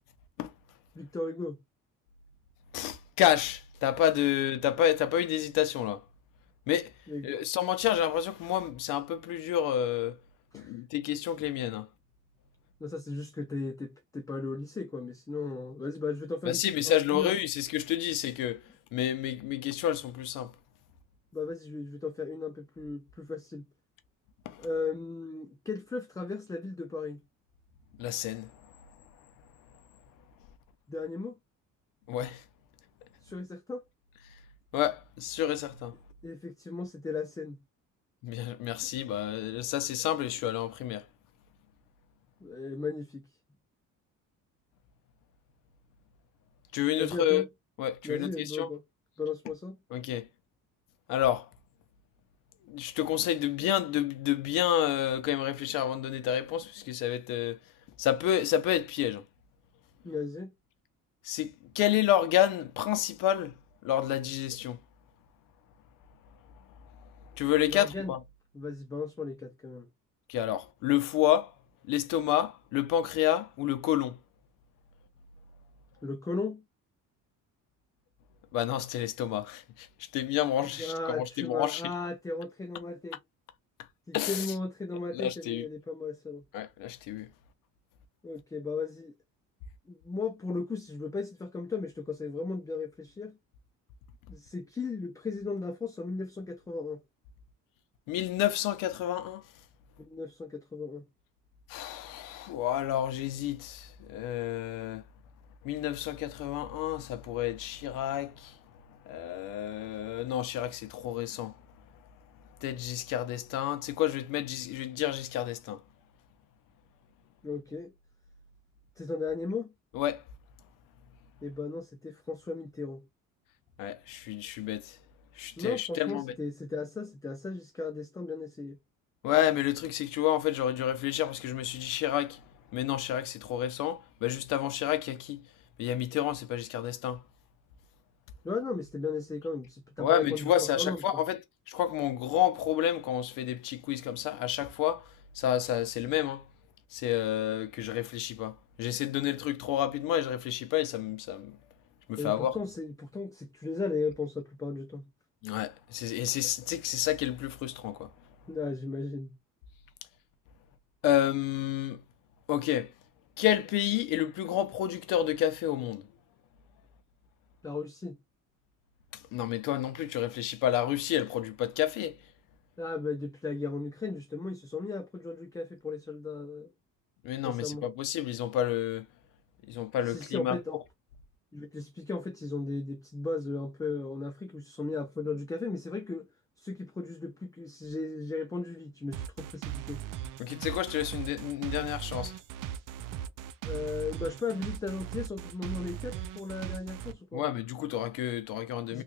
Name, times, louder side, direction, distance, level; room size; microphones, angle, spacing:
voice 1, 1.0-1.6 7.1-7.3 10.5-10.7 12.8-17.3 21.3-23.6 24.6-27.2 30.9-31.4 33.2-33.8 36.2-37.6 42.4-43.2 47.0-47.5 48.0-48.8 49.2-49.8 60.0-60.5 67.7-68.1 68.5-69.9 76.0-76.6 80.8-83.2 84.1-86.4 88.2-89.1 89.9-93.4 94.3-97.0 100.0-101.0 117.4-117.9 119.0-119.7 121.4-123.0 125.6-128.8 138.4-141.2 152.2-155.1 158.5-159.4 167.6-168.2 172.8-176.7 177.4-177.8 180.0-180.8 181.5-186.3 186.6-190.0 193.6-197.4 198.9-199.0, left 4 dB, 10° left, 0.4 m, -36 dB
voice 2, 2.7-6.0 6.7-6.9 7.2-10.2 10.5-11.9 16.4-18.6 18.9-20.5 24.5-24.6 28.0-28.5 32.1-32.4 34.7-35.9 38.2-41.0 46.7-47.4 47.8-48.7 49.9-50.3 51.1-51.5 52.7-57.6 58.0-59.2 61.2-63.5 63.8-64.8 67.3-68.2 70.3-71.5 71.9-74.2 78.5-79.9 80.1-81.8 84.1-84.5 85.1-85.6 86.5-87.3 98.1-99.4 101.7-105.0 105.6-108.6 109.1-111.5 112.6-115.8 119.9-120.2 123.8-125.0 125.4-126.3 129.2-132.4 132.7-135.4 135.8-137.2 140.0-141.4 141.7-145.0 145.4-146.4 146.9-151.6 152.1-152.6 155.4-158.1 161.0-162.0 162.5-162.9 163.4-166.0 169.1-172.2 177.2-179.1 179.6-180.6 190.4-192.3 197.3-199.0, left 12 dB, 85° left, 0.7 m, -29 dB
sound 1, 189.1-197.1, right 10 dB, 80° right, 0.5 m, -38 dB
3.4 x 2.4 x 3.0 m
cardioid pair, 130°, 32 cm